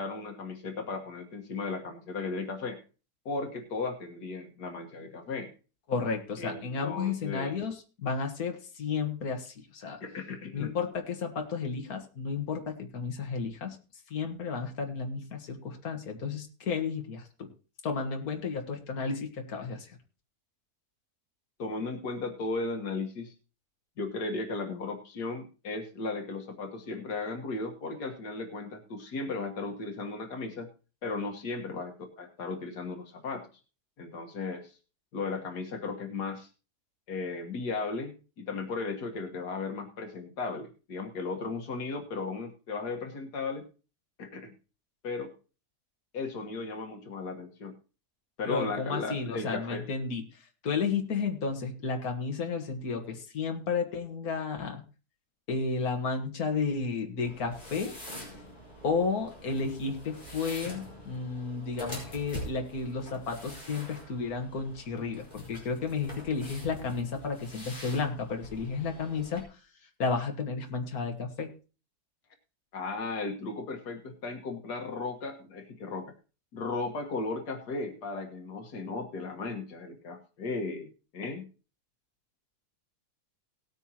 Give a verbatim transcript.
una camiseta para ponerte encima de la camiseta que tiene café, porque todas tendrían la mancha de café. Correcto, o sea, en ambos Entonces, escenarios van a ser siempre así, o sea, no importa qué zapatos elijas, no importa qué camisas elijas, siempre van a estar en la misma circunstancia. Entonces, ¿qué elegirías tú? Tomando en cuenta ya todo este análisis que acabas de hacer. tomando en cuenta todo el análisis, yo creería que la mejor opción es la de que los zapatos siempre hagan ruido, porque al final de cuentas tú siempre vas a estar utilizando una camisa, pero no siempre vas a esto- a estar utilizando unos zapatos. Entonces, lo de la camisa creo que es más eh, viable, y también por el hecho de que te vas a ver más presentable. Digamos que el otro es un sonido, pero aún te vas a ver presentable, pero el sonido llama mucho más la atención. Perdón, Pero, la, ¿cómo ca- así? la- O el sea, no café. entendí. Tú elegiste entonces la camisa en el sentido que siempre tenga eh, la mancha de, de café, o elegiste fue, mm, digamos que la que los zapatos siempre estuvieran con chirridos, porque creo que me dijiste que eliges la camisa para que siempre esté blanca, pero si eliges la camisa, la vas a tener es manchada de café. Ah, el truco perfecto está en comprar roca, es que roca, ropa color café para que no se note la mancha del café, ¿eh?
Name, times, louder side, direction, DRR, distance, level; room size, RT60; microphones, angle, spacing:
voice 1, 0.0-2.8 3.3-5.5 6.4-7.6 10.0-10.8 21.6-23.3 24.0-30.7 31.0-33.5 34.0-34.7 35.1-36.5 37.1-38.1 38.5-43.6 44.2-44.5 45.0-45.3 46.1-47.7 48.4-49.9 72.7-76.1 76.5-81.4, left 3 dB, 85° left, 4 dB, 2.2 m, -36 dB
voice 2, 5.9-10.0 10.5-13.8 14.1-17.5 17.8-20.0 48.4-50.2 50.6-54.8 55.5-58.0 58.3-58.4 58.8-69.4 70.0-71.5, left 5 dB, 65° left, 3 dB, 2.1 m, -32 dB
sound 1, 57.2-69.4, left 1 dB, 30° left, 4.8 m, -45 dB
18.5 x 9.0 x 2.9 m, 0.33 s
omnidirectional pair, 1.7 m